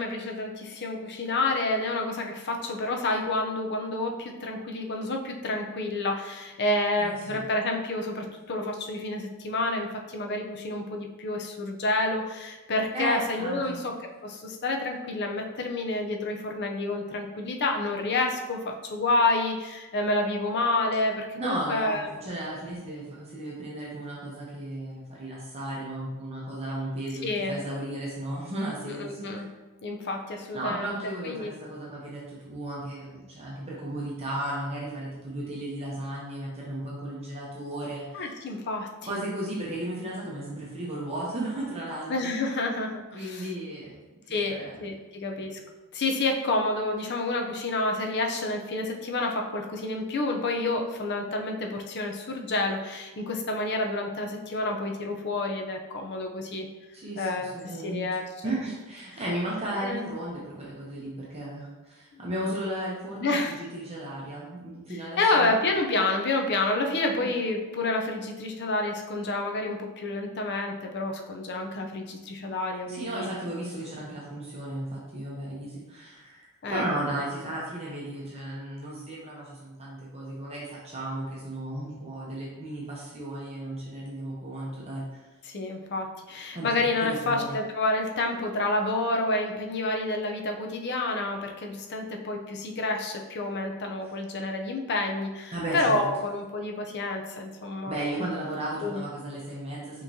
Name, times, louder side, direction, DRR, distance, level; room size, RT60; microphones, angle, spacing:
voice 1, 0.0-13.9 14.2-22.1 27.2-27.6 28.8-29.5 29.8-30.9 31.2-31.5 38.1-39.2 42.1-43.5 44.3-45.6 45.9-56.7 57.2-57.5 57.8-58.5 59.8-60.1 62.1-62.3 63.2-63.5 65.2-73.3 76.6-76.8 85.4-98.3 98.8-99.0, left 2 dB, 50° left, 2 dB, 0.5 m, -29 dB
voice 2, 7.0-7.4 12.9-13.8 21.4-29.5 30.5-38.3 39.0-42.1 43.1-44.0 44.5-44.8 45.4-45.5 56.9-58.1 58.4-65.6 66.9-67.3 72.9-85.3 86.5-86.7 87.0-87.5 95.5-96.0 97.9-100.0, right 1 dB, 30° right, -5 dB, 0.7 m, -35 dB
5.7 x 3.0 x 2.7 m, 1.2 s
head